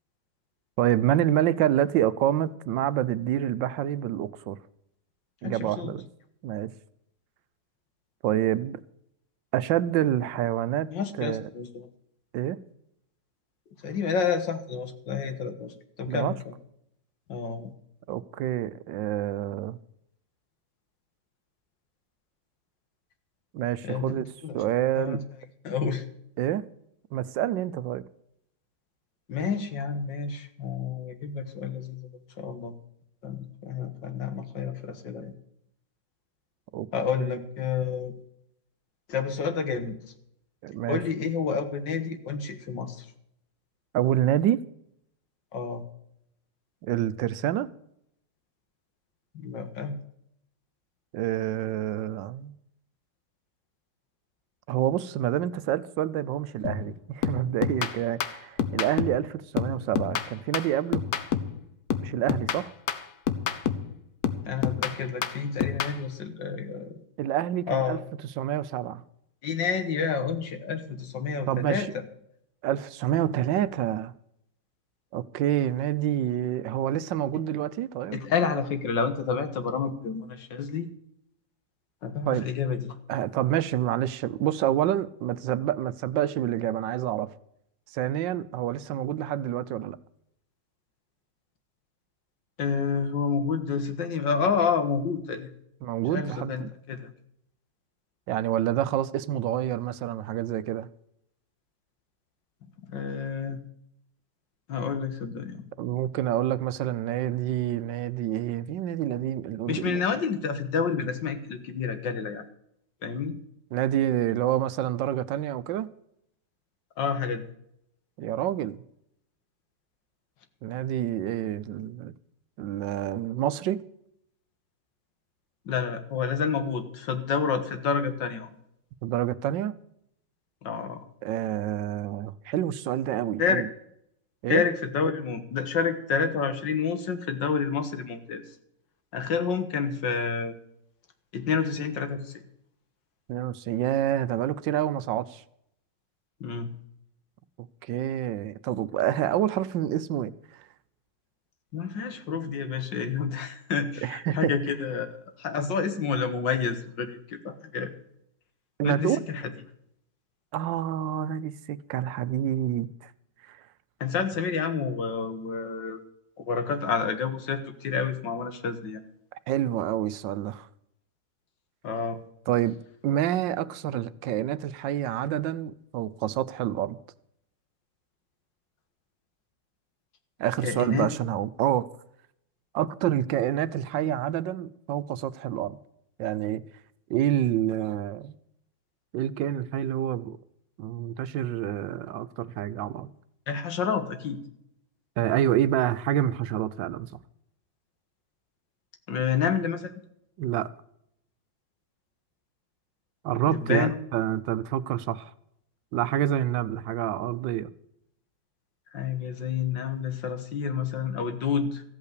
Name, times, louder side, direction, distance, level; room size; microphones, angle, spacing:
voice 1, 0.8-4.6 5.4-6.0 6.4-6.7 8.2-8.8 9.5-11.4 12.3-12.6 16.1-16.3 18.1-19.8 23.5-24.2 24.5-25.2 26.4-26.6 27.1-28.0 36.7-36.9 37.2-37.4 40.6-41.0 43.9-44.6 46.8-47.7 51.1-52.5 54.7-61.1 62.0-62.7 67.2-68.0 68.4-69.0 71.5-71.8 72.6-74.1 75.1-78.2 82.3-82.4 83.1-87.3 87.9-90.0 95.8-96.7 98.3-100.9 105.8-110.0 113.7-115.9 118.2-118.8 120.6-122.1 122.6-123.8 129.0-129.7 131.2-133.7 134.4-134.6 143.3-145.4 147.8-150.3 154.0-154.5 158.8-159.2 160.5-163.1 163.5-163.6 169.5-170.7 172.5-172.8 173.0-177.0 180.4-181.9 182.7-185.8 186.2-186.6 187.1-188.4 189.1-190.4 190.8-193.1 195.2-197.1 200.4-200.7 203.2-205.3 205.9-207.7, right 12 dB, 85° right, 1.4 m, -27 dB
voice 2, 5.4-5.9 10.9-11.9 13.8-16.5 17.3-17.7 23.8-24.6 25.0-25.2 25.6-26.0 29.3-32.1 32.4-32.7 33.2-35.3 36.9-38.1 39.1-40.0 40.9-43.1 45.5-45.8 49.3-50.0 64.5-67.0 67.7-68.0 69.4-72.0 78.1-80.9 82.0-82.9 92.6-95.5 96.1-97.1 102.9-103.6 104.7-105.6 109.7-112.4 113.0-113.4 117.0-117.4 125.7-128.5 130.6-131.0 133.4-133.6 134.5-138.6 139.1-140.6 141.3-142.4 146.4-146.7 151.7-157.9 158.8-159.5 164.0-166.0 166.4-169.0 171.8-172.2 180.6-181.1 193.5-194.4 199.1-200.0 203.5-204.0 208.9-211.8, left 6 dB, 90° left, 2.1 m, -29 dB
sound 1, 56.6-56.9 57.2-59.3 59.6-61.6 61.9-63.9 64.2-66.0, left 8 dB, 60° left, 1.3 m, -29 dB
14.5 x 8.3 x 6.6 m
omnidirectional pair, 1.9 m